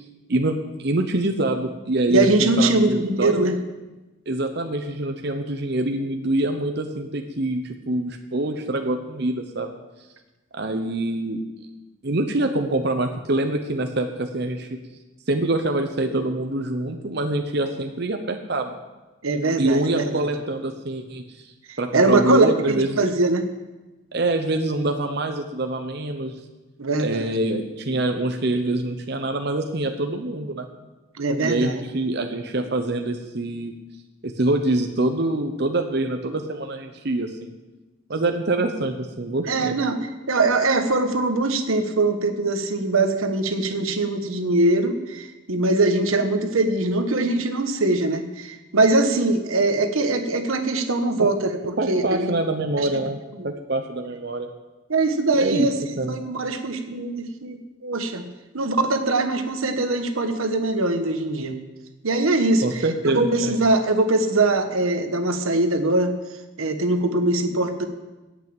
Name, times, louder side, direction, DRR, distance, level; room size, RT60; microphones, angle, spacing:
voice 1, 0.3-3.5 4.3-9.8 10.5-11.4 12.0-14.8 15.3-18.7 19.6-21.5 21.8-22.9 24.1-26.4 27.0-30.7 31.4-33.7 34.2-37.5 38.1-39.8 51.8-53.2 53.4-54.5 55.3-55.7 56.0-56.2 62.6-63.6, right 2 dB, 50° right, 5 dB, 0.8 m, -25 dB
voice 2, 2.1-3.6 19.2-20.2 21.7-23.4 26.8-27.3 31.2-31.8 39.5-52.3 52.8-53.0 53.4-53.5 54.9-58.2 58.5-61.6 62.0-66.1 66.6-67.8, right 2 dB, 85° right, 7 dB, 1.2 m, -22 dB
9.4 x 8.3 x 8.8 m, 1.1 s
head